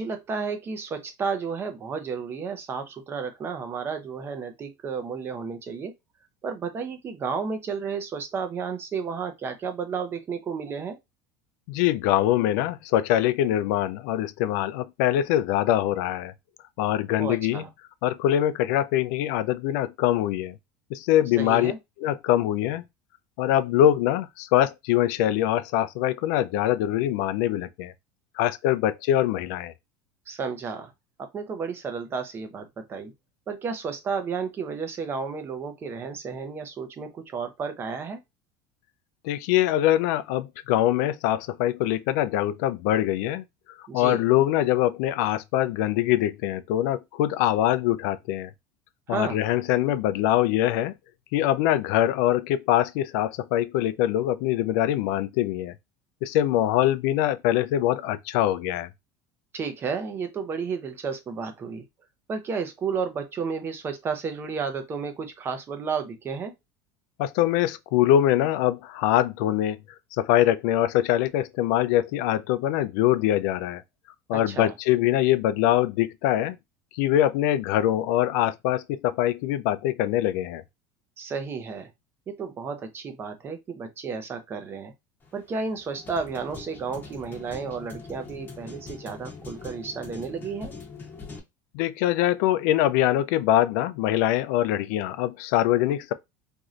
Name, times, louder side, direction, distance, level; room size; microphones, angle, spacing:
voice 1, 0.0-5.9 6.4-11.0 17.2-17.7 21.4-21.8 30.3-30.9 31.2-33.1 33.5-38.2 43.9-44.2 49.1-49.4 59.5-61.8 62.3-66.5 74.3-74.7 81.2-81.9 82.3-84.9 85.3-90.7, right 5 dB, 25° right, 0.5 m, -32 dB
voice 2, 11.7-16.3 16.8-17.6 18.0-20.5 20.9-21.7 22.0-22.8 23.4-27.9 28.4-29.7 39.2-43.4 43.9-48.5 49.1-50.9 51.3-55.7 56.2-58.9 67.2-69.8 70.2-73.8 74.3-76.6 76.9-80.6 91.7-96.1, left 12 dB, 70° left, 0.3 m, -23 dB
sound 1, 85.2-91.4, left 4 dB, 20° left, 0.8 m, -42 dB
3.0 x 2.6 x 2.4 m
cardioid pair, 155°, 10 cm